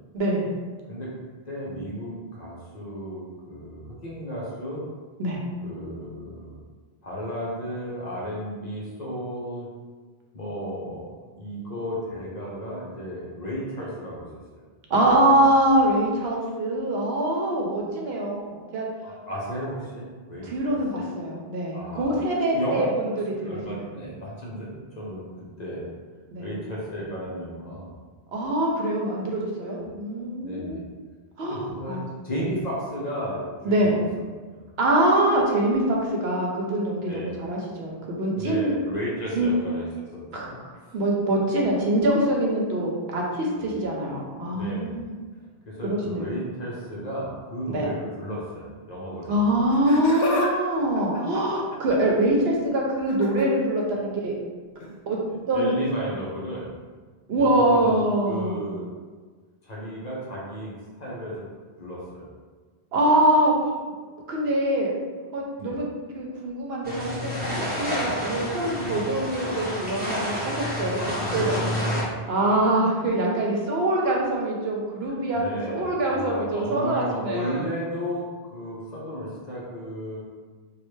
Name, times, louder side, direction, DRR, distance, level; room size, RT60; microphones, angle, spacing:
voice 1, 0.1-0.5 5.2-5.4 14.9-18.9 20.4-22.9 23.4-23.6 26.3-26.4 28.3-30.8 31.4-32.1 33.6-33.9 34.8-38.7 39.3-39.5 40.3-45.1 45.8-46.3 47.7-47.9 49.3-54.3 55.1-55.2 55.5-55.7 57.3-58.6 62.9-63.8 64.3-64.9 65.3-65.8 66.1-67.3 67.7-71.0 71.3-71.9 72.3-77.7, right 1 dB, 75° right, -2 dB, 0.9 m, -24 dB
voice 2, 1.4-4.8 5.6-6.6 7.0-9.7 10.3-14.3 14.5-14.6 19.0-20.7 21.0-21.1 21.7-22.2 22.5-22.8 23.1-25.9 26.4-27.9 29.7-29.9 30.4-30.8 31.5-34.0 34.5-34.6 37.1-37.4 38.0-39.8 40.1-40.4 43.6-43.8 44.5-45.0 45.7-49.5 55.5-56.7 57.3-58.9 59.6-61.4 61.8-62.3 65.6-65.8 67.8-68.0 71.0-72.2 75.0-78.2 78.5-80.2, equal, 45° left, -5 dB, 0.8 m, -34 dB
Laughter, 49.7-50.5 50.8-52.2 53.1-53.5 54.8-54.9 55.9-56.0, left 2 dB, 75° left, 0.8 m, -31 dB
sound 1, 66.8-72.0, left 1 dB, 10° right, 0.7 m, -29 dB
3.1 x 2.3 x 3.1 m, 1.5 s
omnidirectional pair, 1.1 m